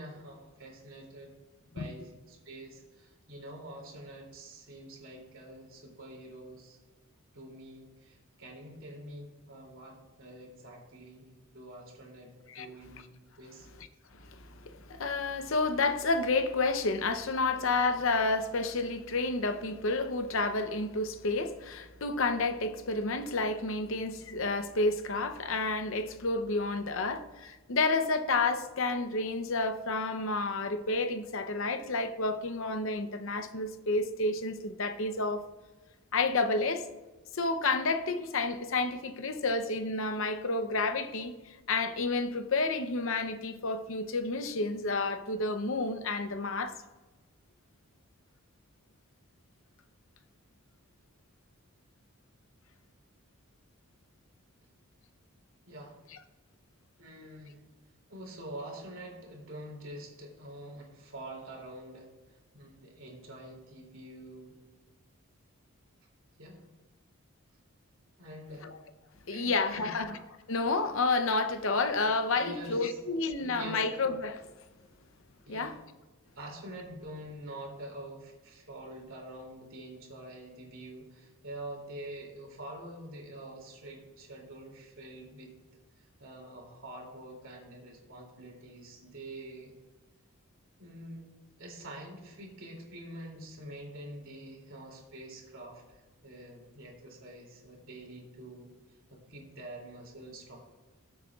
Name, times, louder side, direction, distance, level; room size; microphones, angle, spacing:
voice 1, 0.0-1.3 1.7-6.8 7.3-11.3 11.5-13.1 13.4-13.7 55.7-56.0 57.0-57.6 58.1-62.1 62.5-64.5 66.4-66.6 68.2-68.7 69.3-69.9 72.3-73.0 73.4-73.8 75.5-75.7 76.4-85.5 86.2-89.7 90.8-91.3 91.6-96.0 96.2-98.7 99.1-100.6, right 1 dB, 65° right, 2.8 m, -46 dB
voice 2, 14.2-35.4 36.1-36.8 37.3-46.8 56.1-56.2 68.6-68.7 69.3-70.2 70.5-74.4 75.5-75.7, left 3 dB, 60° left, 0.7 m, -30 dB
19.0 x 7.6 x 2.4 m
head